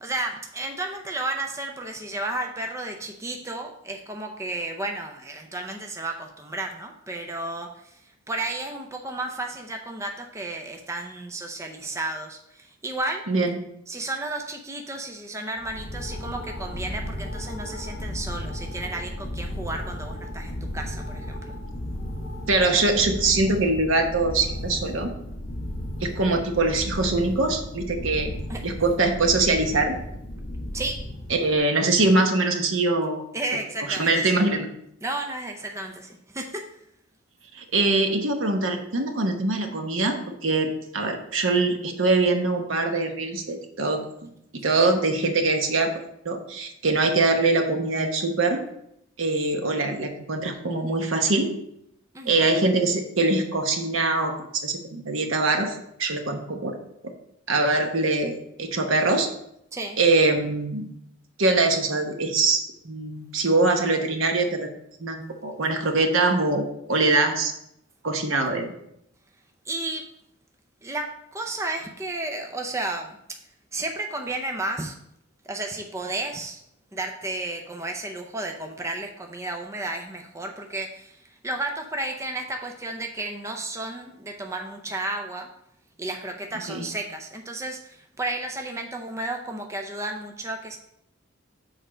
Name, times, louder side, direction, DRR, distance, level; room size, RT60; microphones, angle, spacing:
voice 1, 0.0-13.2 13.9-21.6 28.5-28.6 30.7-31.0 33.3-34.4 35.0-36.7 52.1-52.5 59.7-60.0 69.6-70.0 70.8-73.2 73.7-74.9 75.4-76.6 76.9-85.5 86.0-90.8, right 2 dB, 15° right, 3 dB, 0.5 m, -33 dB
sound 1, 15.6-31.6, left 1 dB, 65° left, 1.7 m, -34 dB
voice 2, 22.5-25.1 26.0-28.3 28.6-30.0 31.3-33.2 33.9-34.7 37.5-44.0 44.6-46.0 46.2-48.6 49.2-51.5 52.2-56.8 57.5-59.3 60.0-60.9 61.4-64.7 65.0-67.5 68.0-68.7 86.7-86.9, right 3 dB, 70° right, 4 dB, 1.0 m, -23 dB
6.7 x 4.5 x 5.0 m, 0.75 s
head